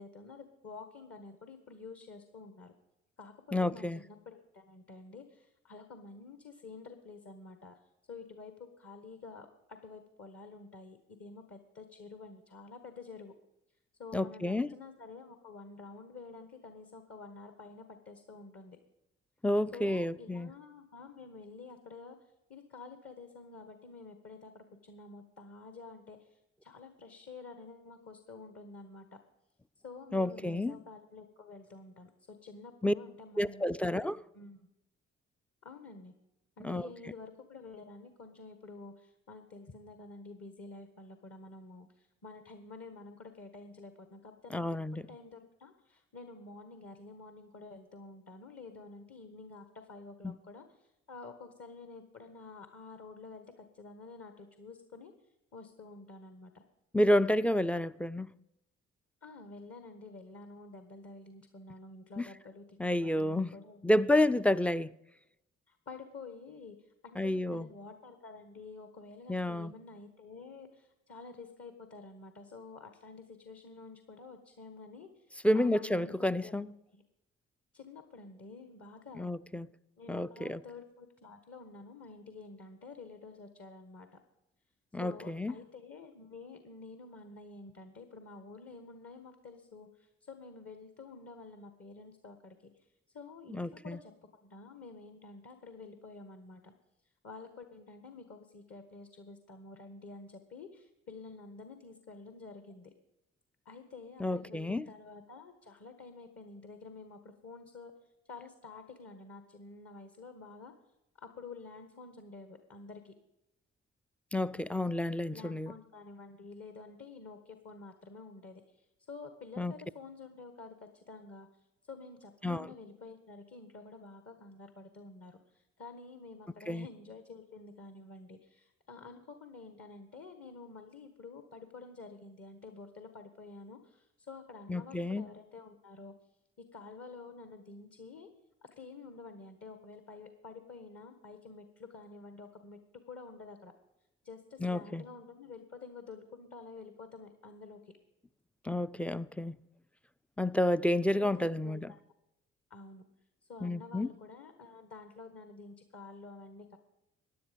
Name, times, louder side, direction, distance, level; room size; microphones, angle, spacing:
voice 1, 0.0-2.7 3.2-7.7 8.1-13.3 14.0-18.8 19.7-22.2 22.5-29.2 29.8-34.0 34.3-34.6 35.6-36.1 36.6-55.1 55.5-56.6 59.2-64.4 65.7-77.0 77.7-79.3 80.0-84.1 85.0-92.7 93.1-94.1 94.4-96.7 97.2-102.9 103.6-107.9 108.3-110.7 111.2-113.1 115.3-121.5 121.9-136.1 136.7-138.3 138.6-142.8 143.1-143.7 144.2-147.8 151.1-152.0 152.7-153.0 153.5-156.8, left 4 dB, 45° left, 1.5 m, -49 dB
voice 2, 3.5-4.0 14.1-14.7 19.4-20.5 30.1-30.8 32.8-32.9 33.4-34.2 36.6-36.9 44.5-45.0 50.2-50.4 56.9-58.3 62.2-62.3 62.8-63.6 63.8-64.9 67.2-67.7 69.3-69.7 75.4-76.7 79.2-79.7 80.1-80.6 84.9-85.5 93.5-94.0 104.2-104.9 114.3-115.7 119.6-119.7 122.4-122.7 126.7-126.9 134.7-135.2 144.6-145.0 148.6-149.6 150.4-151.9 153.6-154.1, left 1 dB, 5° left, 0.4 m, -30 dB
15.5 x 10.0 x 5.2 m
hypercardioid pair, 45°, 32 cm